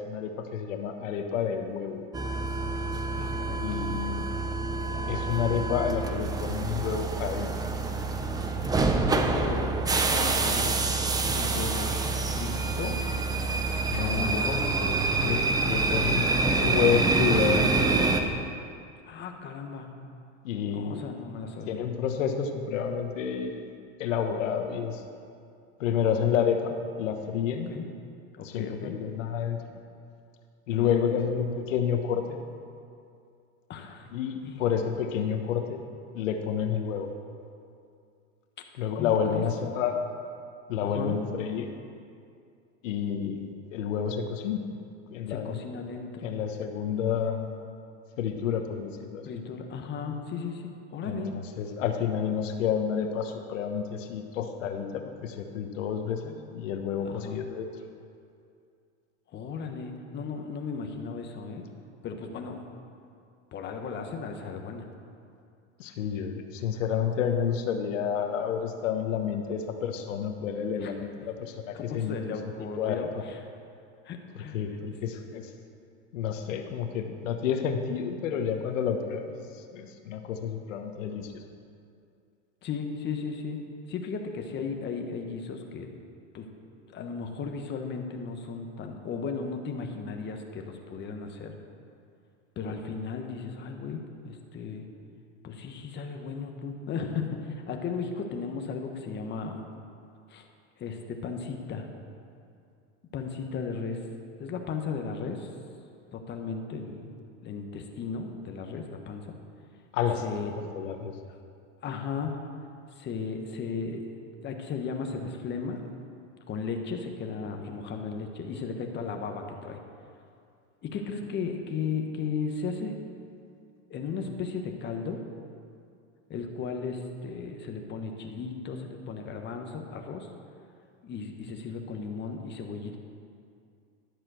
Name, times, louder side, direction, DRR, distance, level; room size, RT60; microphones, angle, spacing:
voice 1, 0.0-2.1 3.6-4.3 5.1-7.5 13.9-14.6 15.2-16.3 16.6-18.2 20.4-21.0 21.6-23.7 24.0-25.0 25.8-27.7 28.4-29.6 30.7-32.4 34.1-35.8 36.1-37.1 38.8-40.0 40.7-41.7 42.8-43.4 43.7-44.6 45.1-45.6 46.2-47.5 48.2-49.4 51.1-57.7 65.8-72.2 72.8-73.1 74.5-75.5 76.1-81.4 109.9-110.2 110.5-111.1, left 7 dB, 85° left, 5 dB, 1.2 m, -29 dB
sound 1, 2.1-18.2, right 3 dB, 10° right, 0.6 m, -27 dB
voice 2, 3.1-3.6 9.0-10.8 11.3-11.9 12.4-13.0 14.0-15.8 19.0-20.0 20.7-21.8 27.7-27.8 28.4-29.0 30.7-31.3 33.7-34.1 34.4-34.6 38.9-39.4 40.8-41.2 45.3-46.3 49.2-51.4 57.0-57.4 59.3-61.6 62.0-62.7 63.5-64.8 70.8-70.9 71.7-73.4 74.0-74.6 82.6-83.6 83.9-85.9 86.3-86.5 86.9-91.5 92.6-94.9 95.4-99.6 100.3-100.5 100.8-101.9 103.1-104.0 104.4-105.5 106.1-107.2 107.4-109.3 110.2-110.5 111.8-112.4 113.0-114.0 114.4-115.8 116.5-119.8 120.8-122.9 123.9-125.2 126.3-130.3 131.0-133.0, left 5 dB, 30° left, 4 dB, 1.2 m, -35 dB
11.5 x 7.6 x 6.3 m, 2.4 s
supercardioid pair, 135°, 37 cm